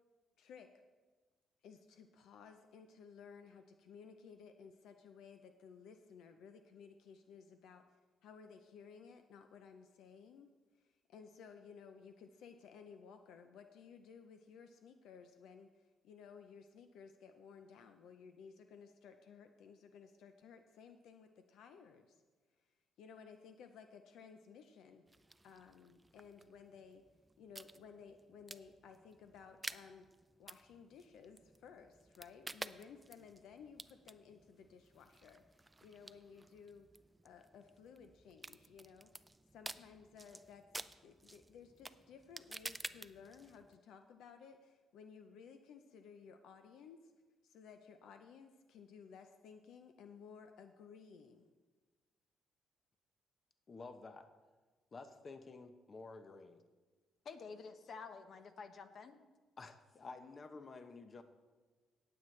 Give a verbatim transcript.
trick is to pause and to learn how to communicate it in such a way that the listener, really communication is about how are they hearing it, not what I'm saying. And so, you know, you could say to any walker, what do you do with your sneakers when, you know, your sneakers get worn down? Well, your knees are going to start to hurt, things are going to start to hurt. Same thing with the tires. You know, when I think of like a transmission, um, and when they, you know, when they, when they, I think about um, washing dishes first, right? You rinse them and then you put them into the dishwasher. You know, when you do a, a fluid change, you know, sometimes uh, that's, there's just different ways to learn how to talk about it when you really consider your audience so that your audience can do less thinking and more agreeing. Love that. Less thinking, more agreeing. Hey, David, it's Sally. Mind if I jump in? I, I never mind when you jump.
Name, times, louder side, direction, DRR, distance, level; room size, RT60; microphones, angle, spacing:
voice 1, 0.4-0.7 1.6-7.8 8.2-10.5 10.8-22.2 23.0-25.0 25.4-27.0 27.4-30.1 30.4-36.9 37.2-39.1 39.5-40.7 41.0-47.1 47.4-51.5, left 6 dB, 80° left, 7 dB, 0.6 m, -57 dB
sound 1, 25.1-43.8, right 2 dB, 15° right, 0.4 m, -53 dB
voice 2, 53.7-54.3 54.9-56.7 59.6-61.2, left 3 dB, 40° left, 8 dB, 0.8 m, -51 dB
voice 3, 57.2-59.2, left 5 dB, 55° left, 8 dB, 1.1 m, -50 dB
18.0 x 7.8 x 3.2 m, 1.3 s
cardioid pair, 90°, 0 cm